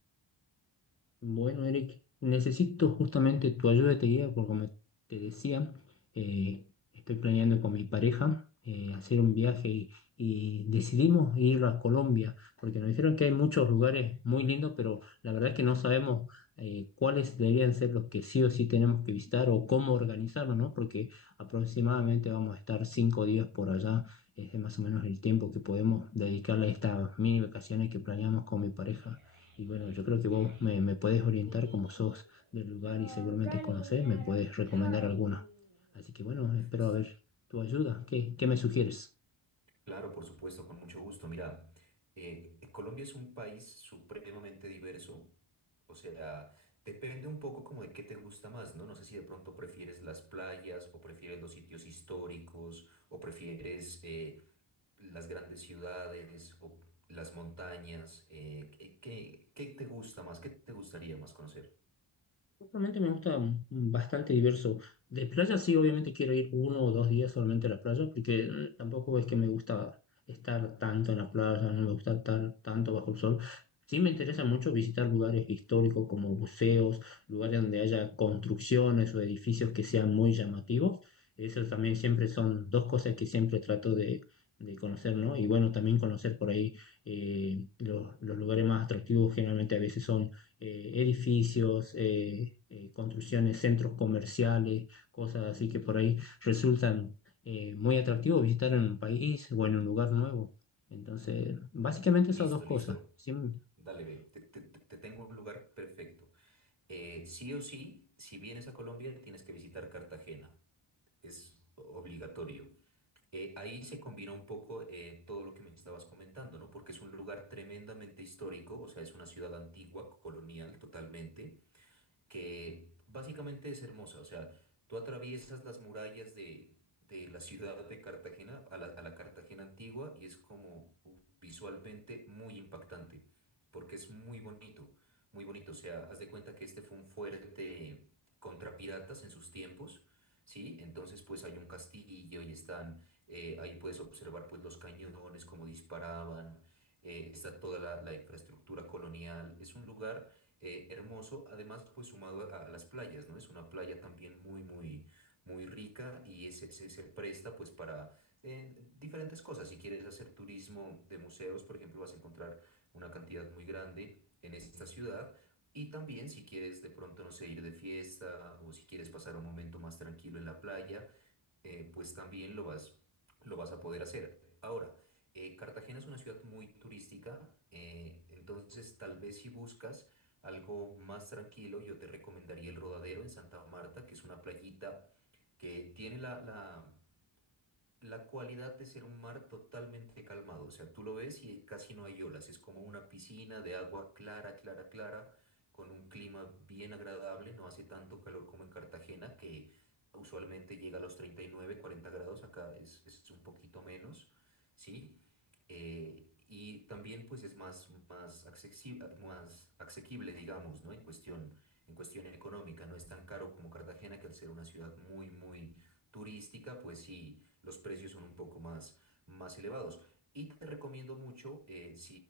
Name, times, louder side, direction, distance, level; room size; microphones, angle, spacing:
voice 1, 1.2-4.7 5.1-5.8 6.2-6.6 7.1-29.2 29.6-35.4 35.9-37.1 37.5-39.1 62.7-69.9 70.3-73.6 73.9-81.1 81.4-84.2 84.6-97.1 97.5-100.5 100.9-103.0 103.3-103.6, left 6 dB, 30° left, 0.5 m, -31 dB
Child speech kid speaking, 29.0-30.7 31.4-32.3 32.8-35.9, right 3 dB, 75° right, 2.1 m, -47 dB
voice 2, 36.6-36.9 39.9-45.3 45.9-54.5 55.0-61.7 101.8-101.9 102.3-103.1 103.8-110.6 111.2-112.8 113.3-122.0 122.3-126.8 127.1-133.3 133.7-138.1 138.4-171.3 171.6-173.0 173.4-185.1 185.6-187.0 188.0-195.4 195.8-199.8 200.1-205.3 205.7-222.2, right 2 dB, 35° right, 3.4 m, -47 dB
14.5 x 6.4 x 2.9 m
wide cardioid pair, 125°, 48 cm